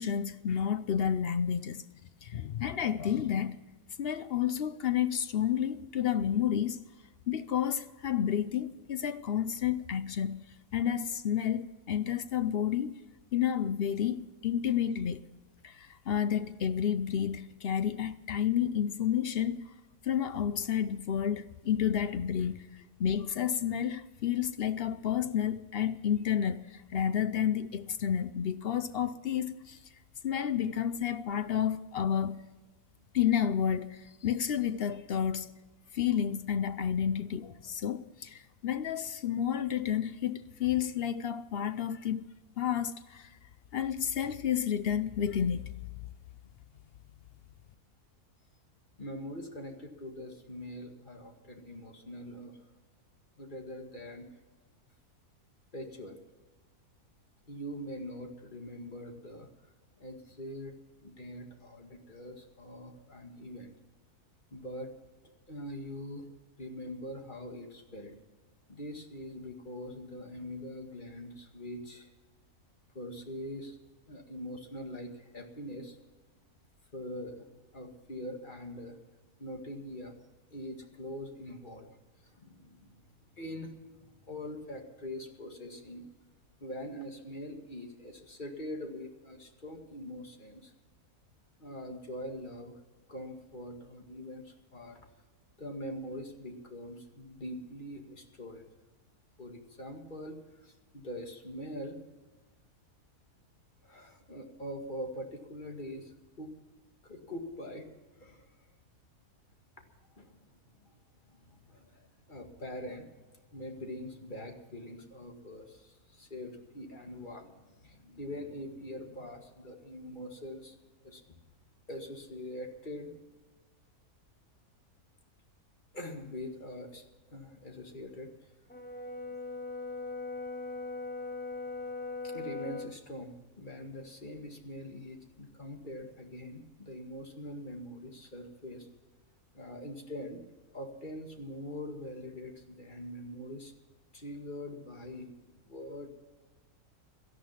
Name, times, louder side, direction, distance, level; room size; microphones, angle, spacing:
voice 1, 0.0-1.8 2.2-3.6 4.0-6.8 7.3-10.5 10.7-13.0 13.3-15.2 15.6-19.7 20.0-22.6 23.0-29.8 30.2-32.4 33.1-35.5 35.9-42.2 42.6-43.3 43.7-45.6, left 9 dB, 65° left, 0.6 m, -30 dB
voice 2, 49.0-52.7 53.4-54.3 55.7-56.2 57.5-59.5 60.0-60.7 61.0-63.7 64.5-64.9 65.5-66.3 66.6-68.1 68.7-72.1 72.9-73.8 74.1-76.0 76.9-77.5 77.7-79.0 79.4-80.2 80.5-81.9 82.2-83.1 83.3-86.0 86.6-90.7 91.6-92.8 93.1-95.1 95.6-98.7 99.4-102.0 103.8-106.5 107.0-107.9 108.2-108.6 110.1-111.0 111.3-113.1 113.5-120.8 121.0-121.4 121.9-123.1 125.9-128.5 132.2-138.9 139.5-140.4 140.7-143.7 144.1-146.1, left 1 dB, 30° left, 2.0 m, -43 dB
Brass instrument, 128.7-133.0, left 3 dB, 10° left, 0.6 m, -39 dB
17.5 x 12.5 x 5.8 m
omnidirectional pair, 1.6 m